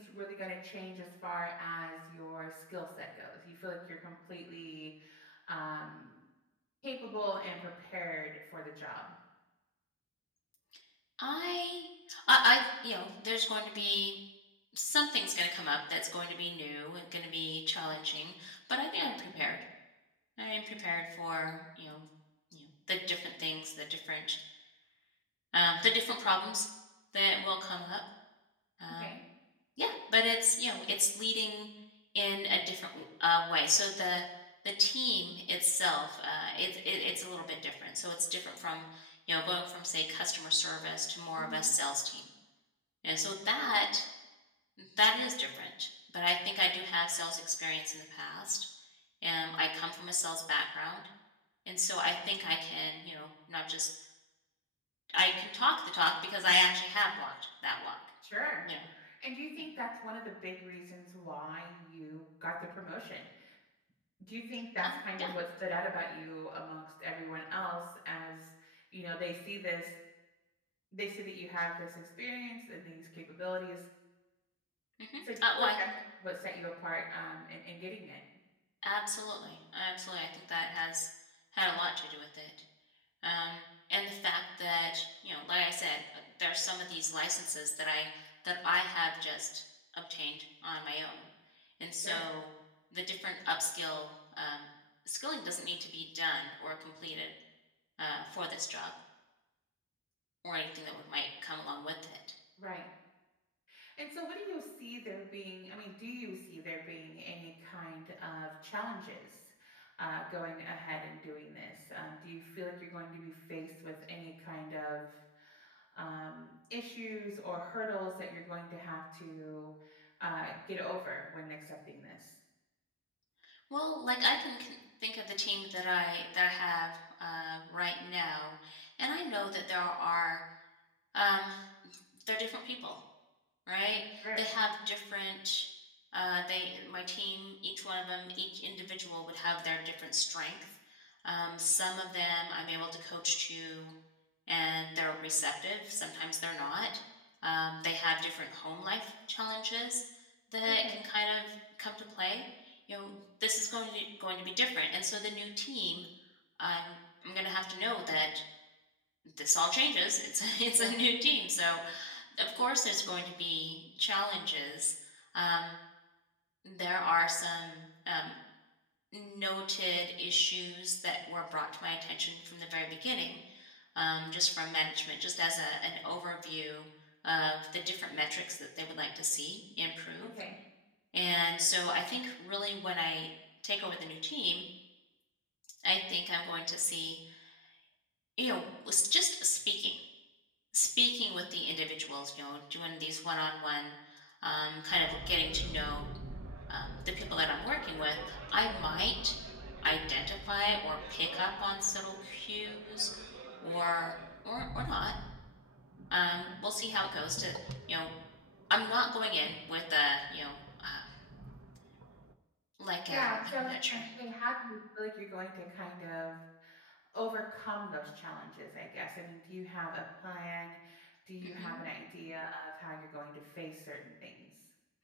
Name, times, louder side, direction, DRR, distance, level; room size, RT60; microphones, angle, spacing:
voice 1, 0.0-6.2 6.8-9.1 19.0-19.1 28.9-29.2 41.3-41.7 43.5-43.9 46.6-46.7 58.2-63.6 64.3-69.9 70.9-73.8 75.2-75.9 76.2-78.2 92.0-92.3 102.6-102.8 103.7-122.3 134.2-134.4 150.6-151.0 160.8-160.9 180.3-180.6 206.4-206.6 213.1-224.5, equal, 45° left, -5 dB, 4.8 m, -42 dB
voice 2, 11.2-14.1 14.7-19.6 20.4-22.0 22.5-24.4 25.5-26.7 27.1-28.0 28.8-29.2 29.8-31.7 32.1-34.2 34.6-42.2 43.0-44.1 44.8-48.6 49.2-51.0 51.7-53.9 55.1-57.3 57.6-57.9 58.7-58.8 65.2-65.3 75.0-75.8 78.8-81.1 81.5-82.5 83.2-83.6 83.9-86.0 86.4-89.6 90.0-91.3 91.8-92.5 92.9-94.7 95.1-97.3 98.0-98.9 100.4-102.2 123.7-124.7 125.0-130.4 131.1-131.7 132.3-133.0 133.7-135.7 136.1-140.6 140.9-143.9 144.5-146.9 147.4-150.0 150.5-156.1 156.6-157.0 157.2-158.3 159.4-165.8 166.6-168.3 169.1-176.9 177.2-180.3 181.1-183.3 183.6-184.6 185.8-187.5 188.4-189.9 190.7-196.2 196.7-199.3 199.8-203.1 203.6-204.2 204.4-205.1 206.1-208.1 208.7-211.2 212.8-213.3 213.7-213.8 221.4-221.9, left 2 dB, 65° left, -2 dB, 2.8 m, -34 dB
sound 1, 194.9-212.3, right 2 dB, 75° right, 0.9 m, -47 dB
21.5 x 7.8 x 4.0 m, 1.0 s
head